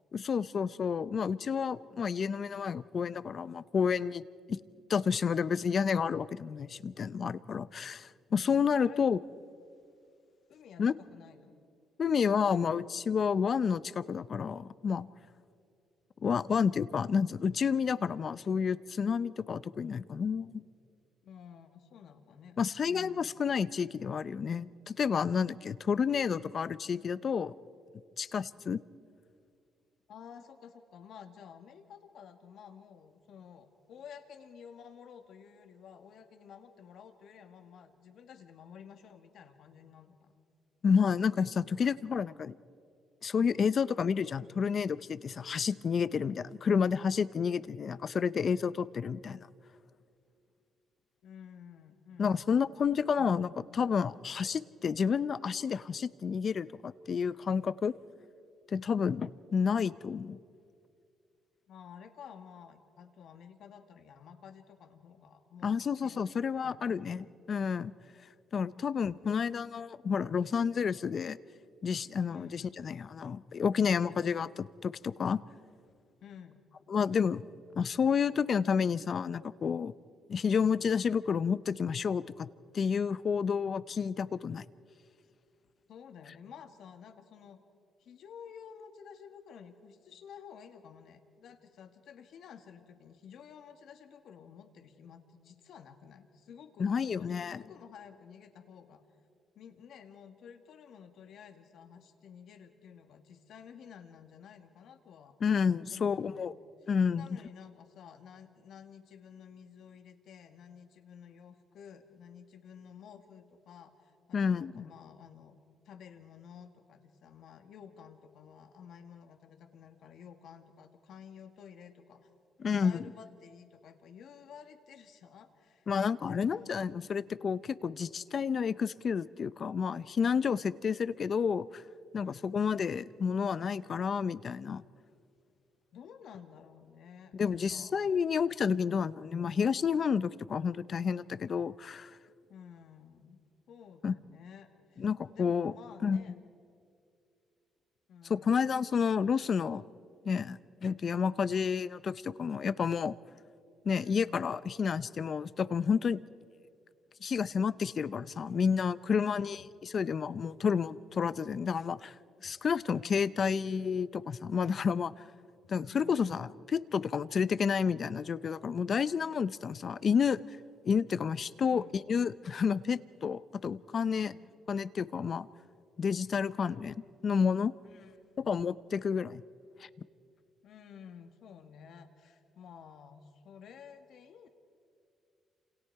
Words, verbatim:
そうそうそう。まあ、うちは、まあ、家の目の前が公園だから、まあ、公園に行ったとしても、でも別に屋根があるわけでもないし、みたいなのもあるから。まあ、そうなると、海は近くないの？海は、まあ、うちは湾の近くだから、まあ、湾、湾っていうか、なんつうの、内海だから、まあ、そういう津波とかは特にないかな。うん、そうなのかね。まあ、災害は少ない地域ではあるよね。例えば、なんだっけ、トルネードとかある地域だと、地下室。ああ、そっかそっか。まあ、じゃあ、アメリカとかだと、まあ、もう、その、公に身を守ろうというよりは、公に守ってもらおうというよりは、まあまあ、自分たちで守りましょうみたいな感じになるのかな。まあ、なんかさ、時々ほら、なんか、そういう映像とか見るじゃん。トルネード来ててさ、走って逃げてるみたいな。車で走って逃げてて、なんかそれで映像撮ってるみたいな。うん、うん。なんかそんな感じかな。なんか多分、走って、自分の足で走って逃げるとかっていう感覚って多分ないと思う。まあ、あれか、まあ、あとアメリカだったら山火事とかの方が、もうあ、そうそうそう、それはあるね。うん。だから多分、この間の、ほら、ロサンゼルスで、地震、あの、地震じゃないや、あの、大きな山火事があった時とか、うん。まあでも、まあ、そういう時のためにさ、なんかこう、非常持ち出し袋を持ってきましょうとかっていう報道は聞いたことない。そうだよね。まあさ、なんかその、非常用持ち出し袋に固執しない方がいいのかもね。だってさ、例えば避難するときに非常用持ち出し袋を持ってる暇って実はなくない？すごくないよもう一刻ね。も早く逃げた方が、み、ね、もう取り、取るものとりあえずさ、走って逃げるっていうのが実際の避難なんじゃないのかなとはうん、そう思う。思う。うん。なのになんかさ、何、何日分の水を入れて、何日分の洋服、何日分の毛布とか、あとなんかうん。まあ、あの、食べるものとかでさ、まあ、羊羹とかは甘いものが食べたくなるから羊羹とか、あと簡易用トイレとか、モバイルうん。バッテリーとかやっぱ言われてるじゃん。まあなんかあれなんじゃないの？それってこう結構自治体のエクスキューズっていうか、まあ避難所を設定するけど、なんかそこまで物はないから、みたいな。どうなんだろうね。でも実なんか、際に起きた時にどうなんだろうね。まあ東日本の時とかは本当に大変だったけど、うん、そうだよね。なんかでもこう、うん、まあね、うそう、このん、間のそのロスのね、えっと山火事の時とかも、やっぱもうね、家から避難しても、だからもう本当に火が迫ってきてるからさ、みんな車に急いで、まあもう取るも取らずで、だからまあ少なくとも携帯とかさ、まあだからまあ、だからそれこそさ、ペットとかも連れてけないみたいな状況だから、もう大事なもんって言ったらさ、犬、犬っていうかまあ人、犬、まあペット、あとお金、お金っていうかまあデジタル関連のものうん、とかを持ってくぐらい。うん、そうね。まあ、それでいい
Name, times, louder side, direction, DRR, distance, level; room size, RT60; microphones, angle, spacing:
voice 1, 0.1-4.2 4.5-4.6 4.9-9.2 10.8-10.9 12.0-15.1 16.2-20.6 22.6-27.5 28.2-28.8 40.8-42.6 43.2-49.4 52.2-57.9 58.7-60.4 65.6-67.9 68.5-71.4 71.8-75.4 76.9-77.4 77.8-79.9 80.3-82.5 82.7-84.6 96.8-97.6 105.4-106.5 106.9-107.3 114.3-114.9 122.6-123.0 125.9-131.8 132.1-134.8 137.4-142.1 144.0-144.1 145.0-145.7 146.0-146.2 148.3-149.8 150.2-153.2 153.9-156.2 157.2-162.1 162.4-165.1 165.7-170.4 170.8-174.3 174.7-175.5 176.0-176.9 177.2-177.7 178.4-179.4, left 6 dB, 50° left, 17 dB, 0.6 m, -30 dB
voice 2, 8.3-9.1 10.5-11.6 21.2-22.6 22.9-23.3 30.1-40.3 51.2-53.4 60.0-60.1 61.7-66.3 66.6-67.1 68.5-68.8 69.2-69.5 72.3-72.6 76.2-76.6 85.9-87.6 88.0-99.0 99.6-105.4 105.9-106.5 106.8-115.6 115.9-122.3 122.6-126.7 132.2-132.5 135.9-137.9 142.5-143.4 143.7-146.4 148.1-148.6 154.0-154.6 159.1-159.7 162.4-162.5 165.8-166.4 171.6-172.0 174.1-174.5 176.5-176.9 177.8-178.6 180.6-184.5, left 7 dB, 75° left, 6 dB, 1.9 m, -52 dB
28.5 x 27.5 x 4.7 m, 2.5 s
cardioid pair, 90°, 0 cm